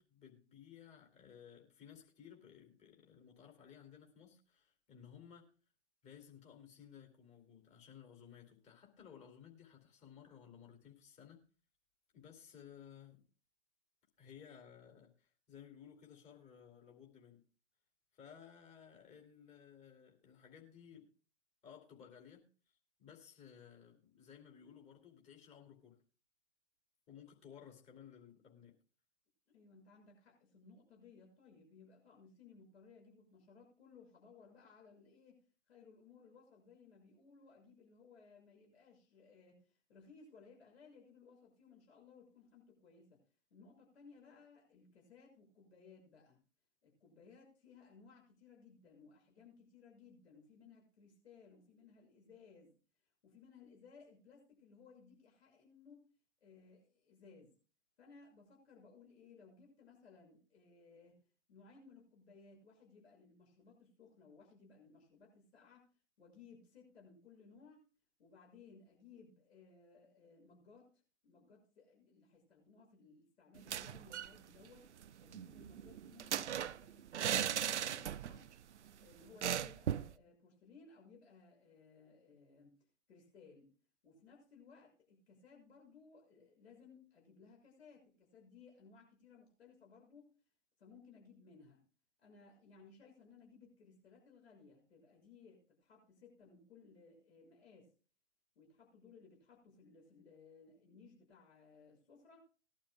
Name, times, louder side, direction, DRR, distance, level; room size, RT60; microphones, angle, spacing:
voice 1, 0.0-5.5 6.0-11.4 12.1-13.2 14.2-17.4 18.1-21.1 21.6-26.0 27.1-28.7, left 8 dB, 20° left, 1 dB, 2.5 m, -58 dB
voice 2, 29.5-43.2 43.5-46.4 46.8-52.7 53.2-56.0 56.4-57.5 58.0-61.2 61.5-65.9 66.2-67.8 68.2-70.9 71.2-74.9 75.2-78.5 79.0-82.8 83.1-83.7 84.0-90.3 90.8-91.8 92.2-97.9 98.5-102.4, left 5 dB, 60° left, 1 dB, 6.7 m, -61 dB
sound 1, 73.5-74.4 74.6-74.7 75.0-78.5 78.8-78.9 79.4-80.1, right 9 dB, 70° right, 0.5 m, -38 dB
19.5 x 12.0 x 2.2 m, 0.36 s
figure-of-eight pair, 120°, 37 cm